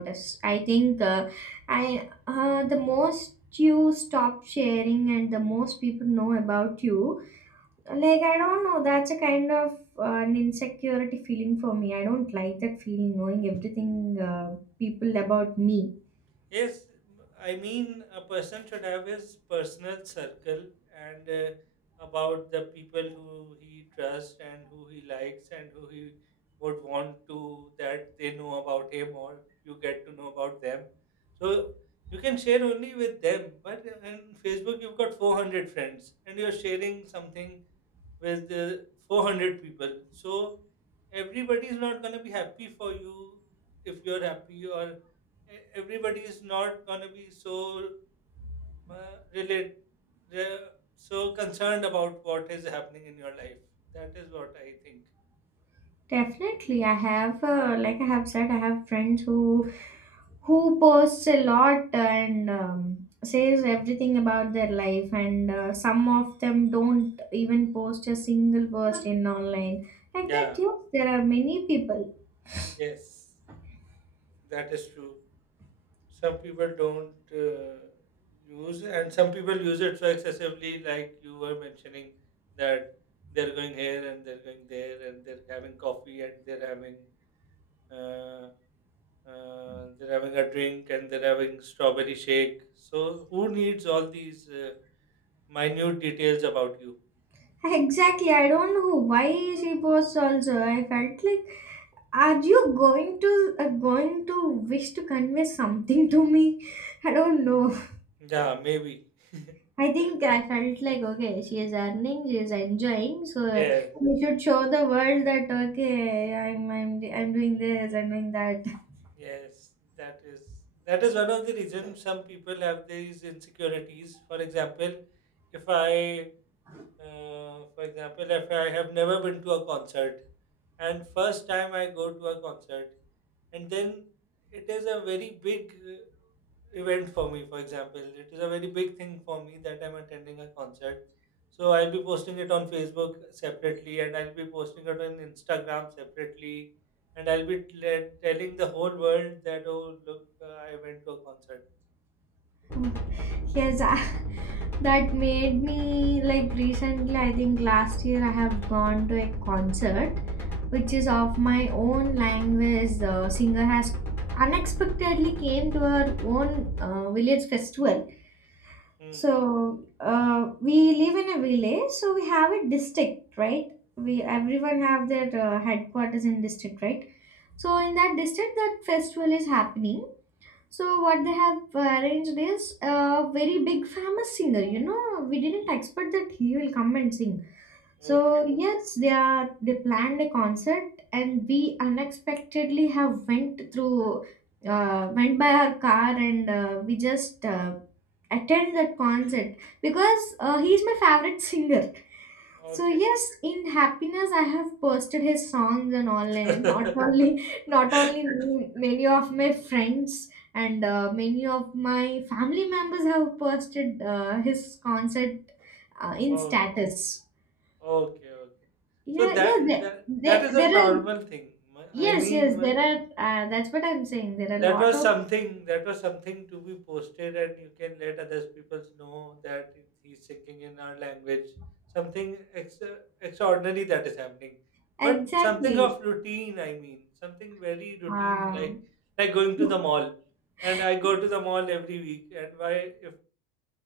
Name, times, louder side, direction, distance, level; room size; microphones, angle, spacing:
voice 1, 0.0-3.3 3.5-7.2 7.9-9.7 10.0-15.9 56.1-60.0 60.4-72.1 72.5-72.8 97.6-101.8 102.1-107.9 109.8-113.6 114.0-118.8 126.7-126.8 152.7-160.1 160.7-163.9 164.3-168.0 168.6-168.8 169.1-173.1 173.4-173.6 174.0-177.0 177.6-180.1 180.4-187.4 188.0-190.8 191.1-194.2 194.6-197.8 198.3-201.9 202.1-215.4 215.6-217.2 219.1-219.8 220.1-221.0 221.9-225.1 235.0-235.9 238.1-238.8 239.6-239.7 240.6-240.9, right 4 dB, 10° right, 0.3 m, -25 dB
voice 2, 17.4-21.5 22.0-26.1 26.6-29.4 29.7-30.8 31.4-31.7 32.1-36.0 36.3-37.6 38.2-38.8 39.1-40.5 41.1-43.4 43.9-44.9 45.5-47.9 48.9-49.7 50.3-50.7 51.1-53.5 53.9-55.0 70.2-70.6 72.8-73.0 74.5-75.1 76.2-77.9 78.5-82.1 82.6-82.8 83.3-87.0 87.9-88.5 89.3-92.5 92.9-94.7 95.5-96.9 108.2-109.0 109.3-109.5 113.5-113.9 119.2-119.5 120.0-120.4 120.9-125.0 125.7-126.3 127.0-130.1 130.8-132.9 133.5-134.0 134.5-136.1 136.7-141.0 141.6-146.6 147.2-151.6 169.0-169.2 188.0-188.2 202.6-202.8 206.4-207.0 207.9-208.1 216.3-216.5 217.8-218.5 219.2-220.0 220.2-222.7 224.6-228.4 228.7-229.6 230.0-231.4 231.9-234.5 235.0-235.2 235.4-238.7 239.2-240.1 240.6-243.2, right 7 dB, 60° right, 0.6 m, -30 dB
sound 1, 152.7-166.8, right 1 dB, 5° left, 0.9 m, -31 dB
3.0 x 2.3 x 3.5 m
supercardioid pair, 135°, 30 cm